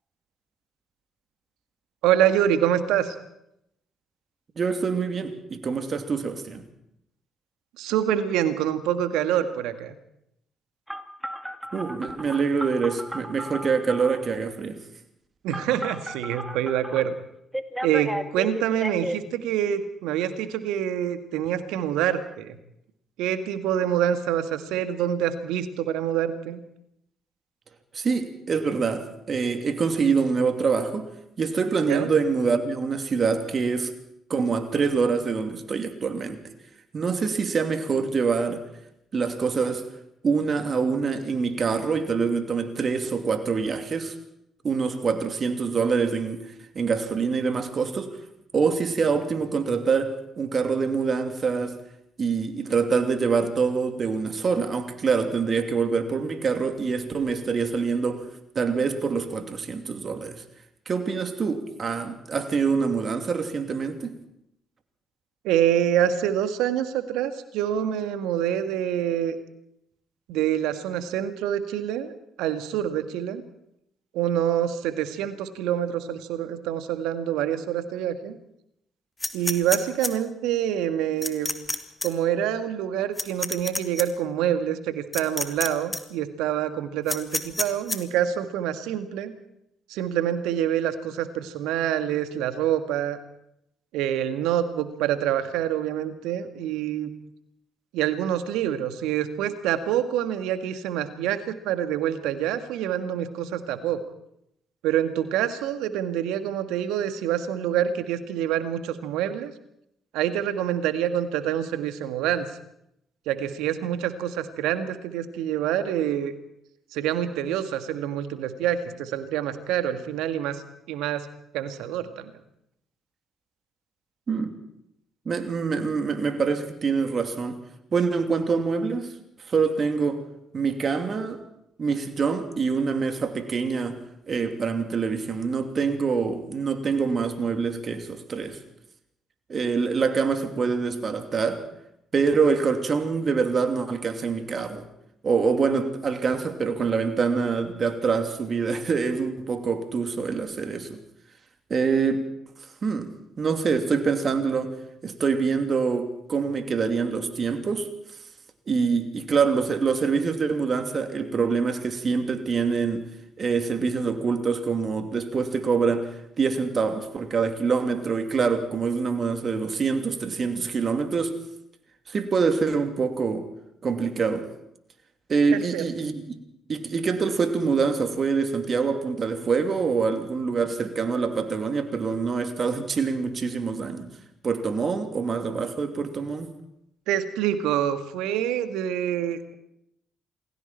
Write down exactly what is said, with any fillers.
Hola Yuri, ¿cómo estás? Yo estoy muy bien. ¿Y cómo estás tú, Sebastián? Súper bien, con un poco de calor por acá. Uh, me, me alegro de eso. Me- mejor que haga calor a que haga frío. Sí, estoy de acuerdo. This number has Eh, been cuéntame, me disconnected. dijiste que me habías dicho que tenías que mudarte. ¿Qué tipo de mudanza vas a hacer? ¿Dónde has visto para mudarte? Sí, es verdad. Eh, he conseguido un nuevo trabajo y estoy ¿Ya? planeando en mudarme a una ciudad que es como a tres horas de donde estoy actualmente. No sé si sea mejor llevar las cosas una a una en mi carro y tal vez me tome tres o cuatro viajes, unos cuatrocientos dólares en, en gasolina y demás costos, o si sea óptimo contratar un carro de mudanzas y, y tratar de llevar todo de una sola, aunque claro, tendría que volver por mi carro y esto me estaría saliendo tal vez por los cuatrocientos dólares. ¿Qué opinas tú? Ah, ¿Has tenido una mudanza recientemente? Eh, hace dos años atrás yo me mudé de, de la zona centro de Chile al sur de Chile, unos setecientos kilómetros al sur, estamos hablando varias horas de viaje. Y básicamente, me, como era un lugar que no tenía que llegar con muebles, ya que estaba amoblado y estaba completamente equipado, mi caso fue más simple. Simplemente llevé las cosas personales, la ropa, el notebook para trabajar, obviamente, y, y algunos libros. Y después, de a poco, a medida que hice más viajes para de vuelta allá, fui llevando mis cosas de a poco. Pero en tu caso dependería, como te digo, de si vas a un lugar que tienes que llevar muchos muebles. Ahí te recomendaría contratar un servicio de mudanza, ya que si es muchas cosas grandes que tienes que llevar, eh, sería muy tedioso hacerlo en múltiples viajes, te saldría más caro al final y más, y más cansador también. Hmm. Me, me- me- me parece que tienes razón. Bueno, en cuanto a muebles, solo tengo mi cama, mi sillón y una mesa pequeña eh, para mi televisión. No tengo, no tengo más muebles que esos tres. El- la cama se puede desbaratar, pero el colchón de verdad no alcanza en mi carro. O, o bueno, alcanza, pero con la ventana de atrás subida. Es un poco obtuso el hacer eso. Eh, hmm, no sé, estoy pensándolo, estoy viendo cómo me quedarían los tiempos. Y, y claro, los, los servicios de mudanza, el problema es que siempre tienen eh, servicios ocultos como después te cobran diez centavos por cada kilómetro. Y claro, como es una mudanza de doscientos trescientos kilómetros, sí puede ser un poco complicado. Eh, Es cierto. y, y, y, y- ¿y qué tal fue tu mudanza? ¿Fue de Santiago a Punta de Fuego o a algún lugar cercano a la Patagonia? Perdón, no he estado en Chile en muchísimos años. ¿Puerto Montt o más abajo de Puerto Montt? Te explico, fue de,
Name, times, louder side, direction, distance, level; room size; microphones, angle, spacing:
voice 1, 2.0-3.1 7.8-9.9 15.4-17.2 17.8-22.6 23.2-26.6 31.9-32.1 65.4-69.4 70.3-73.4 74.1-78.4 79.3-81.5 82.0-89.3 89.9-93.2 93.9-97.1 97.9-104.0 104.8-109.5 110.1-112.5 113.3-116.3 116.9-121.3 121.5-122.3 175.5-175.8 187.1-189.6, right 10 dB, 70° right, 1.7 m, -26 dB
voice 2, 4.6-6.6 11.7-14.8 27.9-31.1 31.4-33.9 34.3-36.5 36.9-38.6 39.1-39.9 40.2-44.1 44.6-46.4 46.7-48.2 48.5-51.8 52.2-58.3 58.5-60.4 60.9-64.1 124.3-124.5 125.2-127.6 127.9-129.1 129.5-130.2 130.5-131.4 131.8-134.0 134.3-138.6 139.5-141.7 142.1-144.8 145.2-151.0 151.7-152.2 152.8-153.1 153.4-154.7 155.0-157.9 158.7-163.0 163.4-166.1 166.4-171.4 172.1-173.5 173.8-174.5 175.3-176.4 176.7-184.1 184.4-186.5, right 5 dB, 45° right, 2.8 m, -25 dB
Telephone, 10.9-14.2 15.5-17.0 17.5-19.2, right 1 dB, 5° right, 1.9 m, -34 dB
sound 1, 79.2-80.1 81.2-81.8 82.0-82.1 83.2-84.0 85.1-85.7 85.9-86.0 87.1-88.0, left 2 dB, 20° left, 2.6 m, -27 dB
28.5 x 21.0 x 4.4 m
hypercardioid pair, 40°, 0 cm